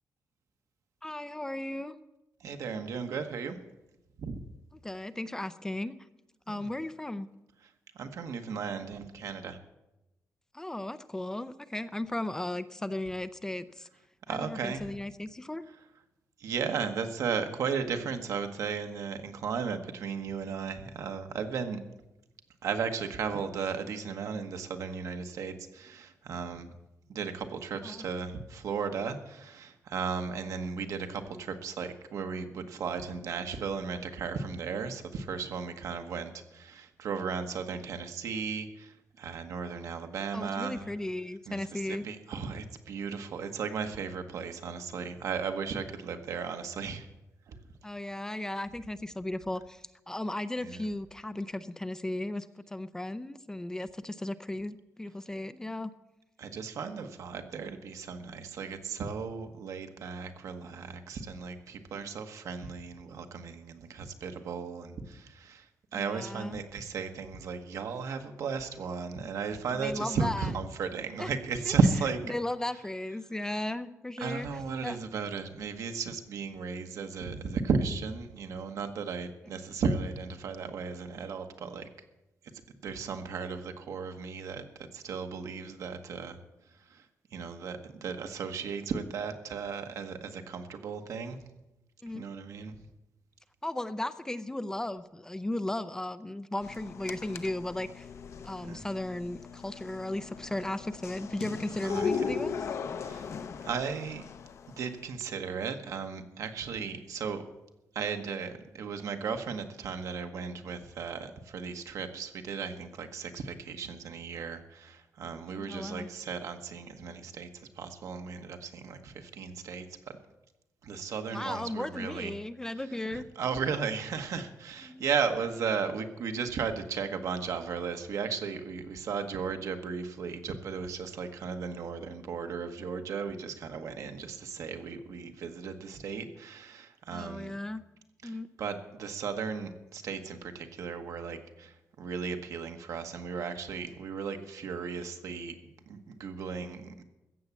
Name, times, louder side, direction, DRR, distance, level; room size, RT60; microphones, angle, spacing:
voice 1, 1.0-2.0 4.8-5.9 6.5-7.3 10.5-13.9 14.3-15.6 27.8-28.1 40.3-42.1 47.8-55.9 65.9-66.6 69.7-70.5 71.2-71.3 71.6-71.7 72.3-74.5 74.8-75.0 92.0-92.2 93.6-98.1 98.4-102.5 115.5-116.1 121.3-123.3 124.8-125.0 137.1-137.8 138.2-138.5, left 1 dB, 10° left, 12 dB, 0.4 m, -36 dB
voice 2, 2.4-3.6 4.2-4.4 6.5-6.7 7.9-9.6 14.3-14.8 16.4-21.8 22.6-26.7 27.1-40.9 41.5-47.1 47.5-47.6 50.6-50.8 56.4-72.2 74.2-81.9 82.8-86.4 86.9-87.0 87.3-91.4 92.1-92.8 98.6-98.8 101.9-102.1 103.0-103.3 103.6-104.2 104.8-107.4 107.9-117.5 117.8-119.9 120.8-122.3 123.1-137.5 138.2-145.5 145.9-147.0, right 5 dB, 70° right, 6 dB, 1.3 m, -35 dB
sound 1, 96.6-105.0, left 6 dB, 55° left, 0.7 m, -38 dB
15.5 x 7.2 x 8.2 m, 0.96 s
wide cardioid pair, 150°, 6 cm